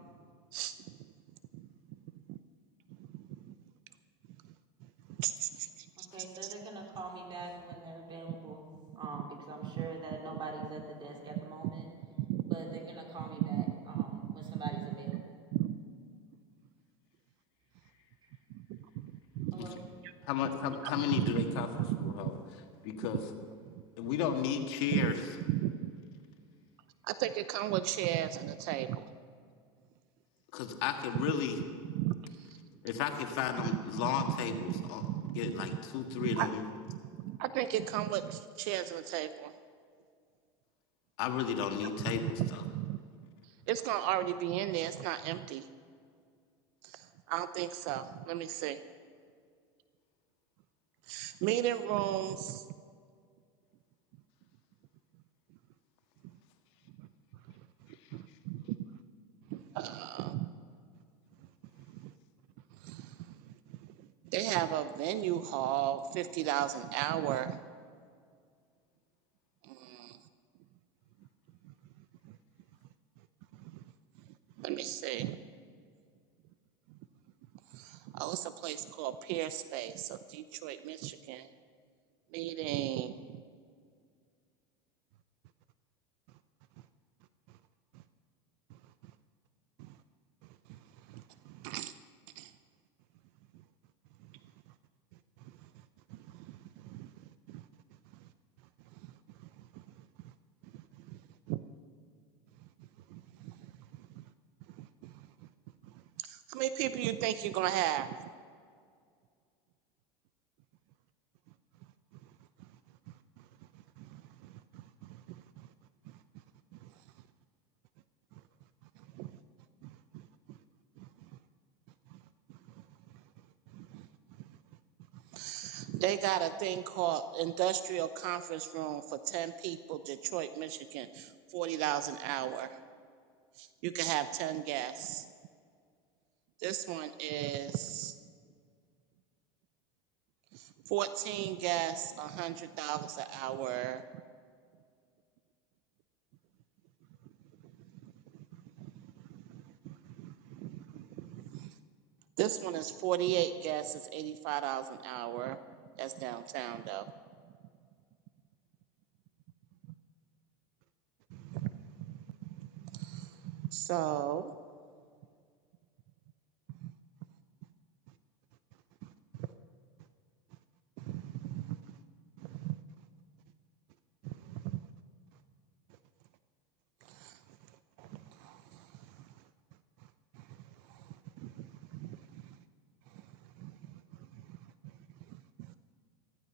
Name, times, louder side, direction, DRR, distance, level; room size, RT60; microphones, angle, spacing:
voice 1, 3.1-3.5 5.1-5.5 6.0-6.1 9.1-9.2 9.6-9.9 12.2-12.6 13.4-13.7 13.9-14.9 15.1-15.2 15.5-15.8 18.5-19.1 19.4-19.7 21.2-22.4 24.9-25.1 25.5-25.9 27.1-29.1 31.9-32.5 33.6-33.7 34.0-34.1 34.5-35.7 36.2-36.5 36.9-39.5 42.2-43.0 43.7-45.7 46.8-48.8 51.1-52.6 57.0-57.1 58.1-58.8 59.5-60.5 61.9-62.1 62.8-63.1 64.2-67.6 69.6-70.2 73.6-73.8 74.6-75.4 77.7-81.5 82.3-83.4 89.8-89.9 91.1-91.9 92.4-92.5 96.1-97.1 97.5-97.6 101.0-101.2 101.5-101.6 103.1-103.7 104.2-104.3 104.8-105.1 106.2-108.2 114.0-115.7 119.1-119.3 119.8-120.2 121.0-121.1 123.7-124.1 125.3-132.8 133.6-135.2 136.6-138.2 140.5-144.0 148.0-148.1 148.8-148.9 149.3-151.7 152.4-155.6 156.0-157.1 161.3-161.7 162.1-164.5 166.8-166.9 169.4-169.5 171.0-171.8 172.4-172.8 174.2-174.8 177.1-177.4 178.0-178.9 180.3-180.4 180.9-182.5 183.6-184.0 184.4-184.6 185.3-185.7, right 13 dB, 65° right, 13 dB, 0.7 m, -35 dB
voice 2, 6.0-11.9 12.5-15.4 18.2-18.3 19.5-19.8, right 3 dB, 35° right, 1 dB, 3.9 m, -44 dB
voice 3, 20.3-21.7 22.0-22.4 22.8-23.2 24.0-25.2 30.5-31.6 32.8-35.0 35.3-36.6 41.2-42.6, left 8 dB, 70° left, 5 dB, 1.8 m, -34 dB
15.0 x 14.0 x 5.7 m, 2.1 s
supercardioid pair, 105°, 14 cm